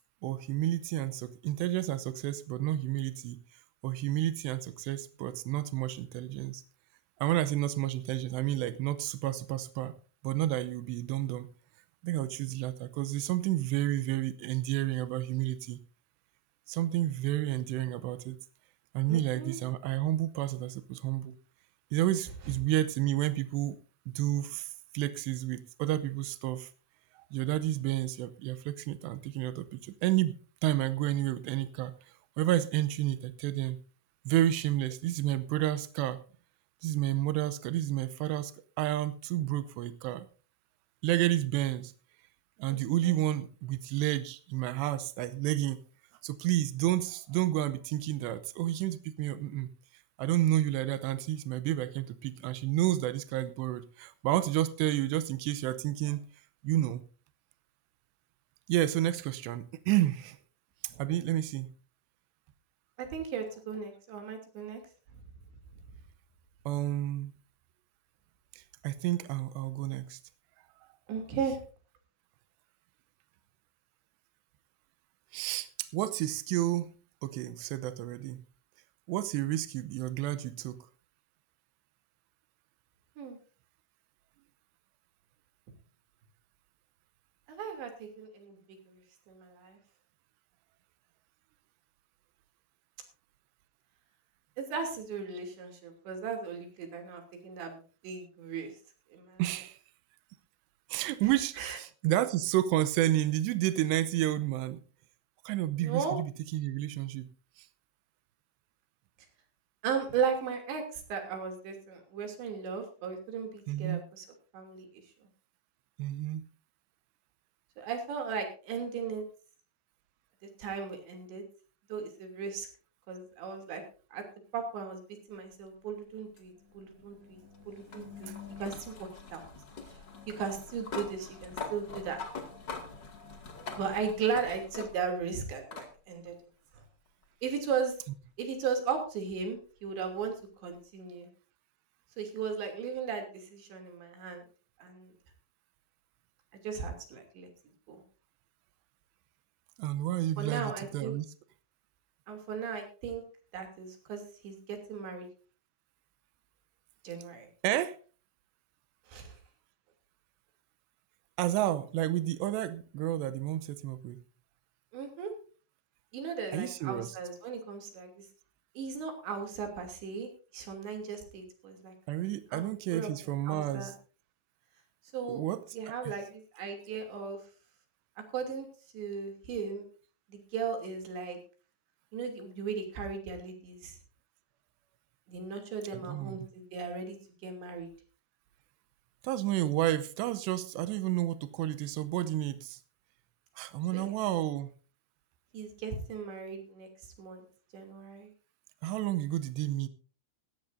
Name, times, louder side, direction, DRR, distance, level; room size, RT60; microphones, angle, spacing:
voice 1, 0.2-3.4 3.8-6.6 7.2-9.9 10.2-11.5 12.0-15.8 16.7-18.4 18.9-21.3 21.9-23.8 24.1-26.7 27.3-31.9 32.4-33.8 34.3-36.2 36.8-38.5 38.8-40.3 41.0-41.9 42.6-45.8 46.2-49.7 50.2-56.3 56.6-57.0 58.7-60.4 60.8-61.7 66.7-67.3 68.8-70.2 75.3-77.0 77.2-78.4 79.1-80.9 99.4-99.8 100.9-104.8 105.5-107.3 107.6-107.7 113.7-114.0 116.0-116.5 128.3-128.4 149.8-151.3 157.6-158.0 161.4-164.2 166.5-167.1 172.1-173.9 175.3-176.1 185.9-186.5 189.2-192.8 193.6-194.7 198.8-199.9, right 14 dB, 85° right, 12 dB, 2.4 m, -30 dB
voice 2, 19.1-19.6 42.7-42.8 43.0-43.2 63.0-64.8 71.1-71.6 83.2-83.4 87.5-89.8 94.6-98.8 99.1-99.6 101.6-101.8 105.8-106.2 109.8-114.2 114.5-115.0 117.8-119.2 120.4-121.4 121.9-122.7 123.1-123.8 124.1-124.2 124.5-125.0 125.3-127.4 127.7-128.3 128.6-129.5 130.4-132.2 133.8-136.4 137.4-138.0 138.4-141.3 142.2-144.4 144.8-145.1 146.5-147.5 147.9-148.0 150.4-151.1 152.3-153.2 153.5-155.3 157.0-157.5 159.1-159.4 164.9-165.3 166.1-168.3 168.8-171.9 172.5-172.6 172.9-173.1 173.5-173.9 175.1-175.4 175.7-177.4 178.3-178.7 178.9-179.9 180.3-181.4 182.1-184.0 185.3-187.2 187.4-187.9 193.9-194.3 195.5-196.9 197.2-197.5 197.7-198.3, right 6 dB, 60° right, 4 dB, 4.9 m, -36 dB
sound 1, 126.4-135.2 135.7-135.9 137.2-137.3 140.2-140.3, left 4 dB, 75° left, 1.0 m, -44 dB
18.0 x 14.5 x 2.7 m, 0.37 s
omnidirectional pair, 5.9 m